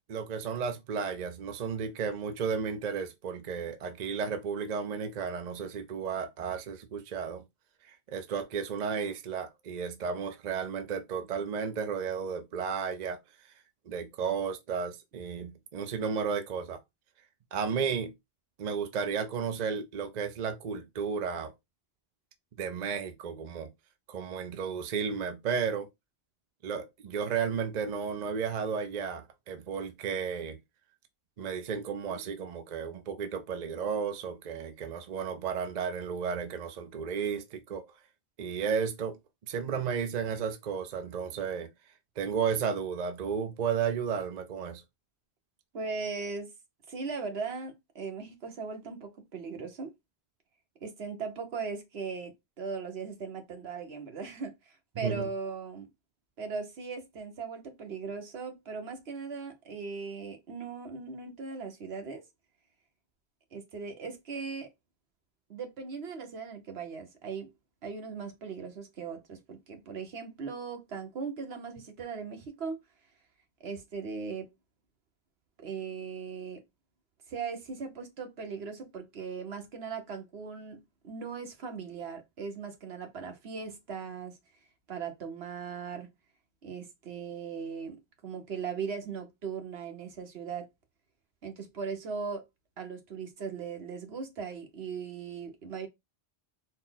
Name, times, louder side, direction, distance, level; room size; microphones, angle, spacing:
voice 1, 0.1-7.4 7.9-13.2 13.9-16.8 17.5-18.1 18.6-21.5 22.6-23.7 24.1-25.9 26.6-30.6 31.4-37.9 38.4-39.2 39.5-41.7 42.2-44.8 55.0-55.3, right 6 dB, 50° right, 0.6 m, -33 dB
voice 2, 45.7-46.5 46.9-49.9 50.8-55.9 56.4-62.2 63.5-64.7 65.5-67.5 67.8-72.8 73.6-74.5 75.6-76.6 77.3-84.4 84.9-86.1 86.6-90.7 91.4-92.5 92.8-95.9, right 5 dB, 80° right, 1.2 m, -38 dB
4.3 x 2.1 x 3.9 m
omnidirectional pair, 1.0 m